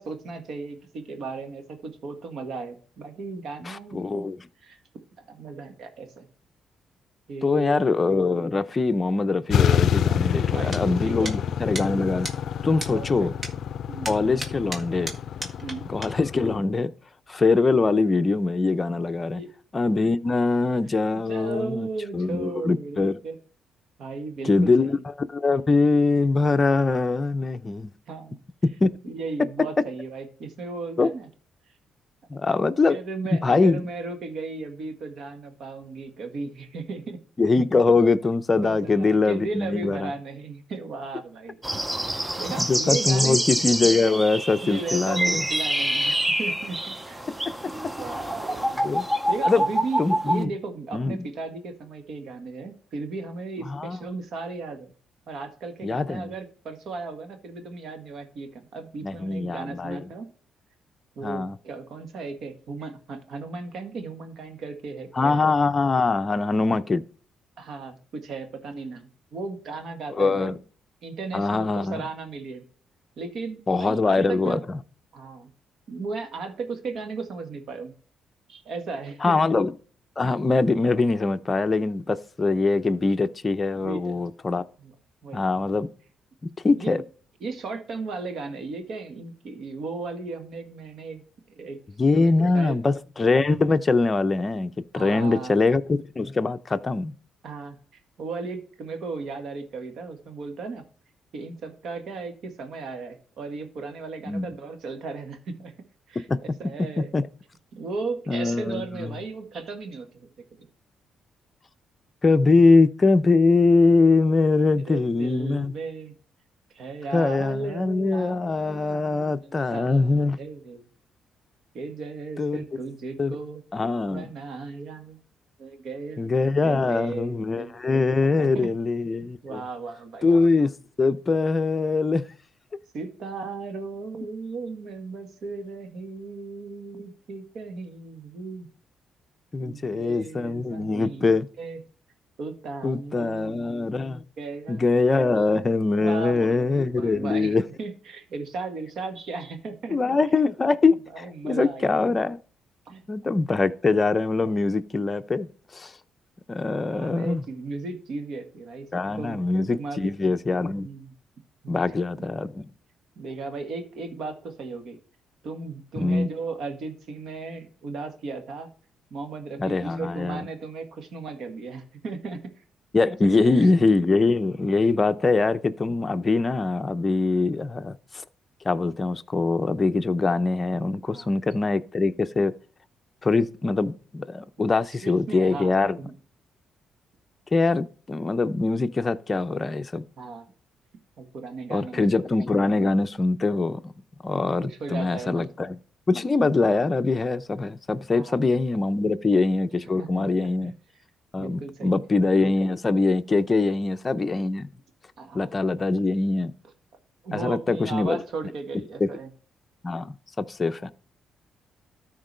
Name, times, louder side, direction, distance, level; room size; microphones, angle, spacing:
voice 1, 0.0-4.3 4.6-4.8 5.2-6.3 7.3-7.8 10.4-11.4 12.9-13.3 13.9-14.1 15.6-15.9 19.3-19.5 21.1-23.4 24.0-25.0 28.1-28.4 29.0-31.3 32.9-37.2 38.6-41.6 42.1-43.4 44.6-47.2 48.0-48.8 49.3-54.9 55.3-60.3 61.1-65.5 67.6-70.6 71.0-72.6 73.2-74.6 75.1-75.5 75.9-77.9 78.5-79.5 83.7-84.1 84.8-84.9 85.2-85.4 86.7-87.0 87.4-91.2 91.5-91.8 92.1-92.8 94.9-95.5 97.4-100.8 101.3-105.7 106.1-107.1 107.7-110.3 110.6-110.7 114.8-116.1 116.7-118.7 119.4-120.9 121.7-123.6 124.1-125.2 125.6-127.8 128.4-128.7 129.4-130.3 132.9-138.7 139.6-141.8 142.4-143.8 144.4-144.8 145.4-145.5 145.9-150.2 151.1-152.1 152.8-153.0 156.9-158.9 159.2-159.4 159.7-160.1 160.8-161.1 161.6-161.8 162.2-162.3 163.2-165.0 165.4-168.7 169.1-172.6 173.3-173.7 181.1-181.3 185.0-186.1 190.2-190.5 191.2-192.1 194.6-195.5 198.1-198.4 199.0-199.1 200.0-200.7 201.4-202.0 203.7-203.8 205.2-205.5 207.2-209.3, right 4 dB, 65° right, 1.6 m, -36 dB
voice 2, 3.7-4.4 7.4-12.3 12.6-13.3 14.0-15.1 15.9-16.9 17.3-19.4 19.7-21.9 22.1-23.2 24.4-25.0 25.3-27.9 28.6-28.9 31.0-31.1 32.3-33.0 33.4-33.8 37.4-40.1 42.7-45.5 47.5-47.7 48.8-49.1 49.5-49.6 50.0-50.5 50.9-51.3 53.6-54.0 55.8-56.3 59.0-60.1 61.2-61.6 65.1-67.0 70.1-70.5 71.3-72.0 73.7-74.8 79.2-79.7 80.2-84.6 85.3-85.9 86.4-87.0 92.0-97.1 104.3-104.5 106.2-106.4 107.0-107.3 108.3-109.1 112.2-115.7 117.1-120.4 122.4-122.6 123.2-123.3 123.7-124.3 126.2-129.6 130.2-130.7 131.0-132.2 139.5-141.5 142.8-144.2 144.7-147.6 149.9-152.4 153.1-155.9 156.5-157.4 158.9-160.9 161.7-162.6 166.0-166.3 169.6-170.4 172.9-178.2 178.6-182.5 183.2-186.0 187.5-190.1 191.7-193.9 194.2-195.8 196.1-200.7 201.3-204.7 205.3-206.5 207.3-208.2 209.0-209.1 209.8-210.9, left 3 dB, 30° left, 0.7 m, -23 dB
sound 1, 9.5-16.6, left 9 dB, 65° left, 0.4 m, -27 dB
sound 2, 10.7-10.8 11.3-11.4 11.8-11.9 12.3-12.4 12.8-12.9 13.4-13.5 14.1-15.8 16.0-16.1, right 1 dB, 35° right, 1.7 m, -33 dB
sound 3, 41.6-50.4, right 1 dB, 10° right, 0.7 m, -26 dB
13.5 x 4.5 x 3.2 m
cardioid pair, 90°, 0 cm